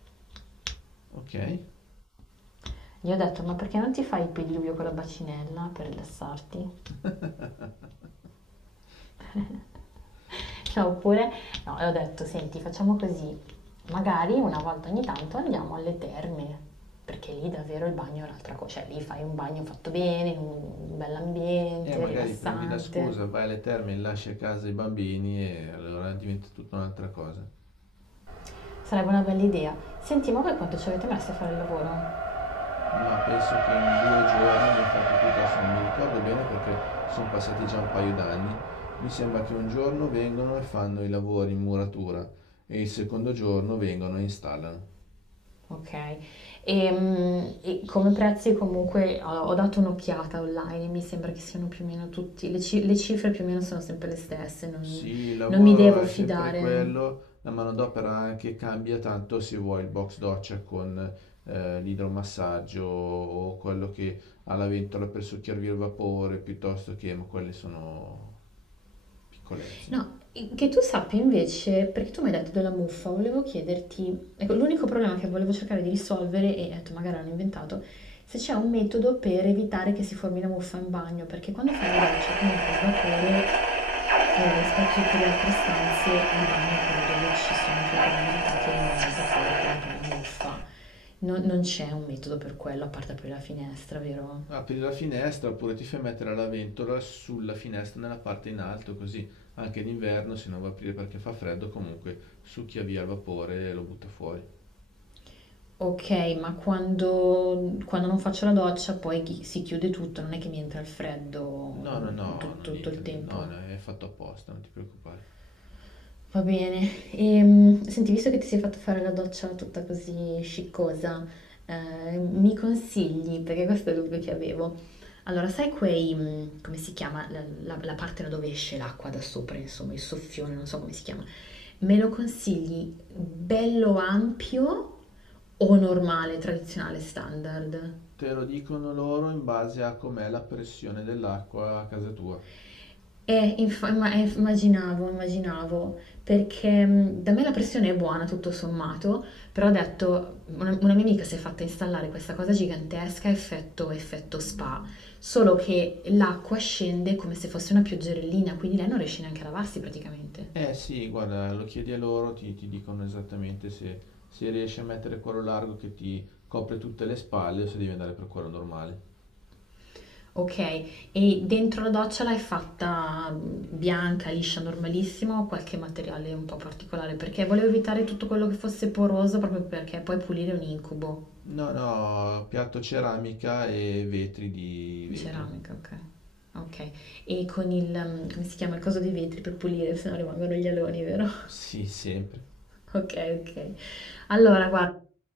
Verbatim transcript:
Ok. Gli ho detto, ma perché non ti fai il pediluvio con la bacinella per rilassarti? No, oppure, no, ho detto, senti, facciamo così, magari una volta ogni tanto andiamo alle terme, perché lì davvero il bagno è un'altra cosa, cioè lì fai un bagno fatto bene, in un bell'ambiente, eh, magari prendi la scusa, vai alle terme, lasci a casa i bambini e allora diventa tutta un'altra cosa. Sarebbe una bella idea. Senti, ma voi quanto ci avete messo a fare il lavoro? Ma penso che in due giorni mi fatto tutto, adesso non mi ricordo bene perché sono passati già un paio d'anni. Mi sembra che un giorno vengono e fanno i lavori in muratura e il secondo giorno vengono e installano. Ok, e, e come prezzi comunque ho, ho dato un'occhiata online e mi sembra che siano più o meno tutti, le, ci, le cifre più o meno sono sempre le stesse, non, sì, non mi devo fidare. Quello, la manodopera anche cambia tanto se vuoi il box doccia con eh, l'idromassaggio o quello che ha la ventola per succhiarvi il vapore piuttosto che, ma quelle sono piccolezze. No. Che tu sappia invece, perché tu mi hai detto della muffa, volevo chiederti, ecco, l'unico problema che volevo cercare di risolvere, e detto magari l'hanno inventato, se c'è un metodo per evitare che si formi la muffa in bagno, perché quando fai la doccia comunque il vapore eh, rispetto a tutte le altre stanze, il bagno è quello dove ci sono più probabilità che rimanga il vapore per la muffa. Non, non c'è un metodo per quello, a parte aprire la finestra, vero? Apri la finestra oppure ti fai mettere la ventola sulla finestra nella parte in alto, così anche d'inverno se non vuoi aprire perché fa freddo comunque succhia via il vapore e lo butta fuori. Ok, ma quando, quando non faccio la doccia poi si chiude tutto, non è che mi entra il freddo no, no, no, tutto, tutto il tempo? No, no, è fatto apposta, non ti preoccupare. Va bene, e, senti, visto che ti sei fatto fare la doccia tutta così sciccosa, eh, mi consigli, perché questo è il dubbio che avevo, allora sai quei, come si chiama, la, la, la parte dove esce l'acqua da sopra, insomma il soffione, non so come si chiama, me lo consigli bello ampio o normale, tradizionale, standard? Te lo dicono loro in base a com'è la pressione dell'acqua a casa tua. Eh, immaginavo, immaginavo, perché da me la pressione è buona tutto sommato, però ho detto, una, una mia amica si è fatta installare questa cosa gigantesca, effetto, effetto spa, solo che l'acqua scende come se fosse una pioggerellina, quindi lei non riesce neanche a lavarsi praticamente. Eh sì, guarda, lo chiedi a loro, ti, ti dicono esattamente se, se riesci a mettere quello largo che ti copre tutte le spalle o se devi andare per quello normale. Ok, e dentro la doccia l'hai fatta bianca, liscia, normalissima o qualche materiale un po' particolare? Perché volevo evitare tutto quello che fosse poroso proprio perché poi pulire è un incubo. No, no, piatto ceramica e vetri di vetri. Ceramica, ok. Ok, e con il, come si chiama, il coso dei vetri per pulire, se no rimangono gli aloni, vero? Sì, sempre. Ok, ok. Allora, guarda.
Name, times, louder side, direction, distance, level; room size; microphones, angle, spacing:
voice 1, 1.1-1.6 6.9-7.7 8.9-9.1 10.2-10.4 21.8-27.5 32.9-38.6 39.0-42.3 42.7-44.8 54.8-68.3 69.5-69.9 94.5-104.5 111.7-115.2 138.2-142.4 160.5-164.0 164.3-166.2 166.5-169.0 181.4-185.5 191.5-192.4, left 4 dB, 85° left, 0.3 m, -31 dB
voice 2, 3.0-6.7 9.2-9.6 10.3-13.4 13.8-16.6 17.1-23.2 28.5-32.1 45.7-56.9 69.6-83.9 84.3-94.4 105.8-113.6 116.3-134.9 135.6-138.0 142.5-142.9 143.3-160.5 169.9-181.3 185.1-186.0 186.5-191.5 192.9-194.9, left 1 dB, ahead, 0.4 m, -27 dB
Race car auto racing, 28.3-29.0 29.3-40.7, right 3 dB, 75° right, 0.6 m, -28 dB
sound 1, 81.7-90.6, right 2 dB, 40° right, 0.7 m, -25 dB
2.3 x 2.1 x 3.4 m
head